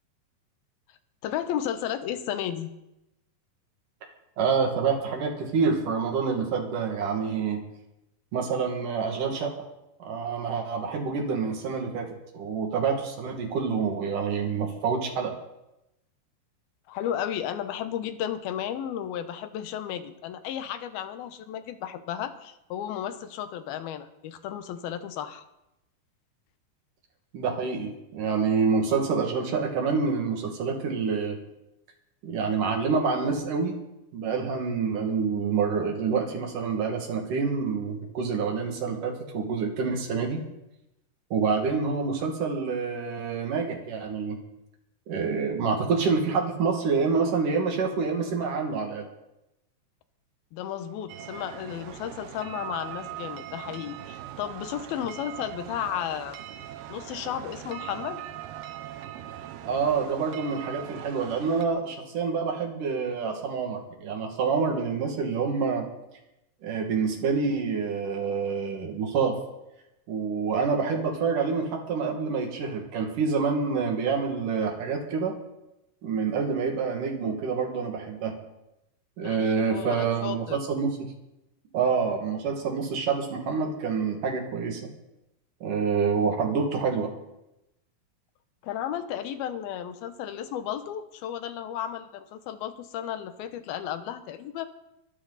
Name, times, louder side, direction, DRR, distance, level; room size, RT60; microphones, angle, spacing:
voice 1, 0.9-2.7 16.9-25.4 50.5-56.4 56.9-58.2 79.2-80.6 88.6-94.7, left 10 dB, 75° left, 10 dB, 2.8 m, -33 dB
voice 2, 4.4-7.6 8.3-9.5 10.0-12.1 12.3-15.3 27.3-31.4 32.2-33.8 34.1-40.4 41.3-44.4 45.1-49.1 59.6-65.9 66.6-69.4 70.1-75.4 76.0-78.3 79.2-80.9 81.7-84.8 85.6-87.1, right 5 dB, 60° right, 2 dB, 3.5 m, -27 dB
sound 1, 51.1-61.7, right 12 dB, 80° right, 2.8 m, -40 dB
23.5 x 13.5 x 4.1 m, 0.90 s
omnidirectional pair, 4.6 m